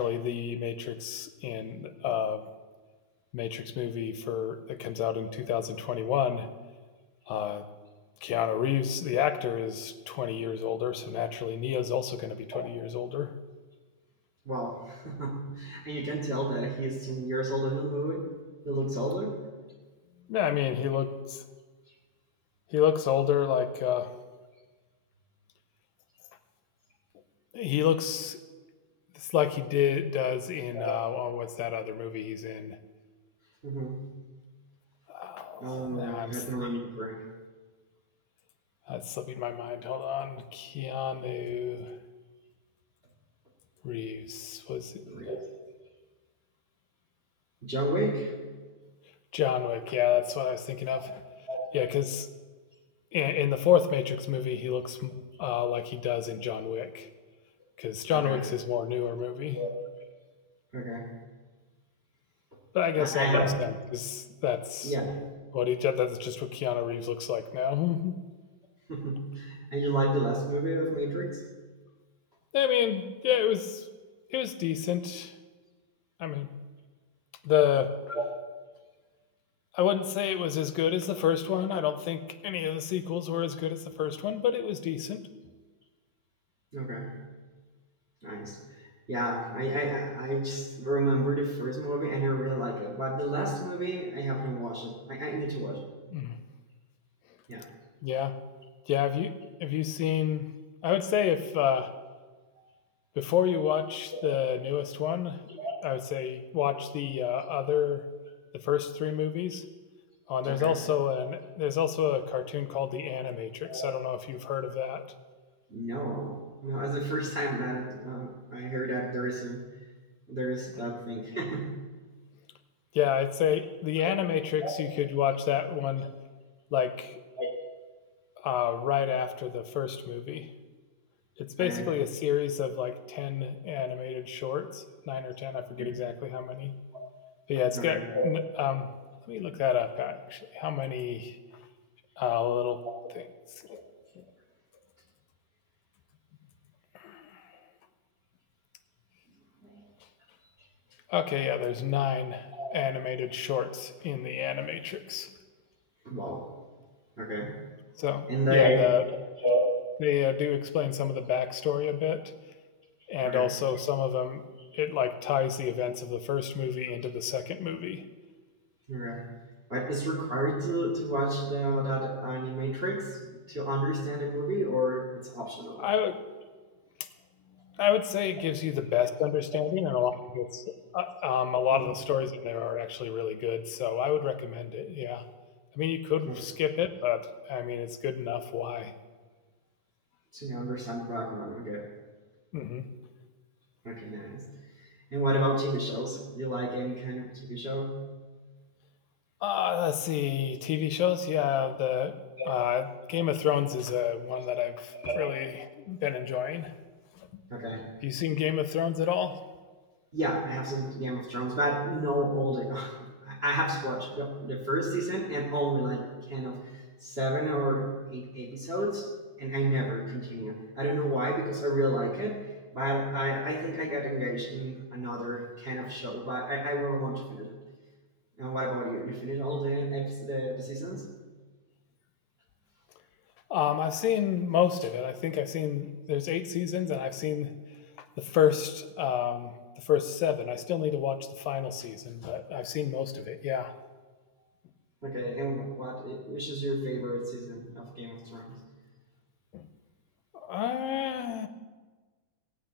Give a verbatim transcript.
the Matrix in uh, Matrix movie for that comes out in two thousand twenty-one. Uh, Keanu Reeves, the actor, is twenty years older, so naturally Neo's also going to be twenty years older. Wow. And you can tell that he's ten years older in the movie. He looks older. Yeah, I mean, he looks he looks older. Like uh, he looks it's like he did does in uh, oh, what's that other movie he's in? Mm-hmm. Oh, um, no, I'm remember. That's slipping my mind. Hold on, Keanu Reeves was it? John Wick. John Wick, yeah, that's what I was thinking of. Yeah, because in, in the fourth Matrix movie, he looks uh, like he does in John Wick. Because John okay. Wick's his more newer movie. Okay. But I guess that makes sense, because that's yeah. what he that's just what Keanu Reeves looks like now. And you like the last movie of Matrix? I mean, yeah, it was it was decent. I mean, the I wouldn't say it was as good as the first one. I don't think any of the sequels were as good as the first one, but it was decent. Okay. Nice. Yeah, I I, I just remember the first movie and I really like it. But the last movie, I haven't watched it. I, I need to watch it. Mm. Yeah. Yeah. Yeah, have you have you seen I would say if uh, before you watch the newest one, I would say watch the uh, other the first three movies. Oh, and there's okay. also an there's also a cartoon called The Animatrix. I don't know if you've heard of that. No, no, it's the first time that um, I heard that there is a there is that thing. Yeah, I'd say The Animatrix. You could watch that one like uh, right after the first movie. It's basically a series of like ten animated shorts, nine or ten. I forget exactly how many. But yeah, it's got. Um, let me look that up. Actually, how many uh, little things? Okay, yeah, there's nine animated shorts in the Animatrix. Wow. Okay. So and yeah, the, they uh, do explain some of the backstory a bit, and okay. also some of them it like ties the events of the first movie into the second movie. Okay. But is it required to, to watch the, that Animatrix to understand the movie, or it's optional? I would. I would say it gives you the best understanding, and a lot of it's, um, a lot of the stories in there are actually really good. So I would recommend it. Yeah, I mean you could skip it, but I mean it's good enough. Why? So you understand the background, okay? Mm-hmm. Okay, nice. And what about T V shows? Do you like any kind of T V show? Uh, let's see, T V shows. Yeah, the uh, Game of Thrones is uh, one that I've really been enjoying. Okay. Have you seen Game of Thrones at all? Yeah, I have seen Game of Thrones, but no all the I have watched the, the first season and only like kind of seven or eight episodes, and I never continue. I don't know why, because I really like it, but I, I think I got engaged in another kind of show, but I, I really want to finish it. And what about you? You finished all the episodes, the, the seasons? Um, I've seen most of it. I think I've seen there's eight seasons, and I've seen the first um, the first seven. I still need to watch the final season, but I've seen most of it. Yeah. Okay, and what? Which is your favorite season of Game of Thrones? Uh,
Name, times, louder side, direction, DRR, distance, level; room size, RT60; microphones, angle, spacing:
voice 1, 0.0-2.4 3.3-6.5 7.3-7.7 8.2-13.3 20.3-21.4 22.7-24.1 27.5-28.4 29.2-32.8 35.1-36.4 38.9-42.0 43.8-45.1 49.3-51.2 51.7-52.3 53.1-57.1 57.8-59.6 62.7-64.9 65.5-68.1 72.5-73.9 74.3-75.4 76.2-76.5 77.4-78.0 79.7-85.3 96.1-96.4 98.0-98.4 98.9-100.5 100.8-101.9 103.2-108.0 108.5-109.6 110.3-115.0 122.9-126.1 126.7-127.2 128.4-130.5 131.4-136.8 137.5-138.9 139.3-141.4 142.2-142.8 143.1-143.3 143.7-143.8 144.2-144.3 147.0-147.5 151.1-155.3 158.0-159.0 160.0-162.2 163.1-164.4 164.7-168.0 175.8-176.2 177.8-180.7 180.9-185.3 185.8-188.9 192.5-192.9 199.4-202.2 202.5-206.8 207.1-207.4 208.0-209.4 233.5-237.5 238.2-243.7 249.5-249.7 250.3-251.5, left 10 dB, 85° left, 10 dB, 2.5 m, -29 dB
voice 2, 14.4-18.2 18.6-19.4 30.7-30.9 33.6-34.1 35.6-37.3 45.0-45.4 47.6-48.3 51.0-51.1 51.5-51.6 58.1-58.4 59.5-59.7 60.7-61.1 63.0-63.4 64.8-65.4 68.9-71.4 78.1-78.2 86.7-87.2 88.2-95.9 97.5-97.7 102.6-102.7 104.1-104.3 105.6-105.7 110.4-111.0 113.6-114.0 115.7-119.7 120.3-121.8 124.0-124.1 124.6-124.7 127.4-127.5 131.6-131.9 135.8-135.9 137.7-138.3 143.7-143.8 149.6-149.8 152.5-152.8 156.0-156.5 157.2-157.7 158.3-158.9 159.4-159.6 163.2-163.8 168.9-169.3 169.7-175.8 181.7-181.8 186.3-186.4 190.3-191.9 193.8-194.5 194.8-198.1 202.4-202.5 205.0-205.3 207.5-207.8 210.1-213.0 213.2-219.1 219.4-222.4 222.7-227.5 228.4-231.0 245.0-248.6, right 1 dB, 25° right, -1 dB, 1.7 m, -31 dB
16.5 x 6.5 x 8.9 m, 1.4 s
omnidirectional pair, 4.0 m